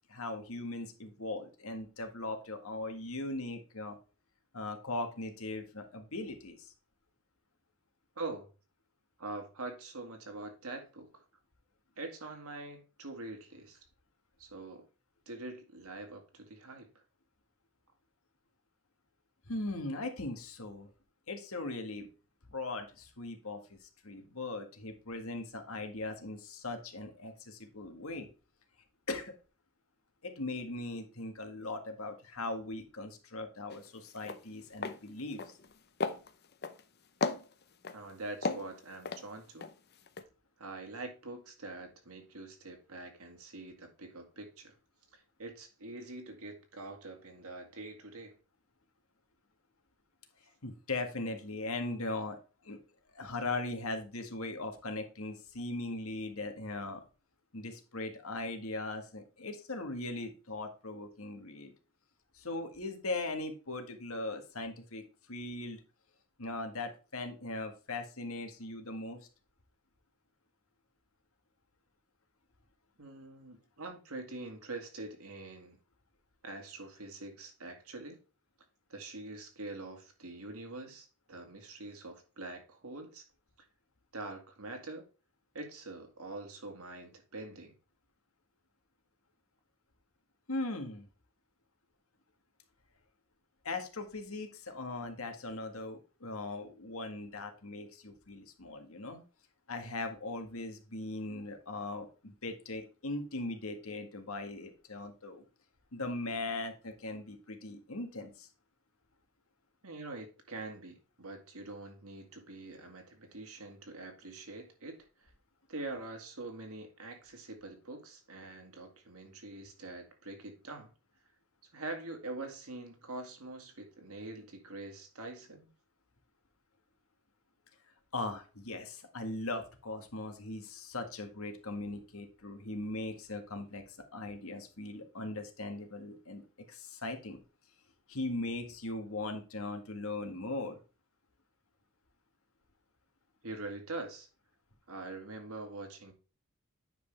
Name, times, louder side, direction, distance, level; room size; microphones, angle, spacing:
voice 1, 0.1-4.0 4.5-6.7 19.5-20.9 21.3-22.1 22.5-28.3 29.1-29.3 30.2-35.5 50.6-52.4 52.6-52.8 53.1-57.0 57.5-61.7 62.3-65.0 65.3-65.8 66.4-69.2 90.5-91.1 93.6-99.2 99.7-105.4 105.9-108.5 128.1-137.4 138.1-140.8, left 2 dB, 75° left, 1.8 m, -39 dB
voice 2, 8.2-8.5 9.2-11.2 12.0-13.8 14.4-14.9 15.3-17.0 37.9-39.7 40.6-44.8 45.1-48.4 73.0-75.8 76.4-78.2 78.9-83.2 84.1-85.1 85.5-87.7 109.8-115.3 115.7-120.9 121.7-125.7 143.4-144.3 144.9-146.1, right 2 dB, 80° right, 2.2 m, -44 dB
sound 1, 33.7-33.9 34.2-34.4 34.8-35.0 35.3-35.7 36.0-36.8 37.2-38.0 38.4-39.7 40.1-40.2, left 4 dB, 45° left, 0.8 m, -35 dB
9.5 x 5.7 x 3.4 m
head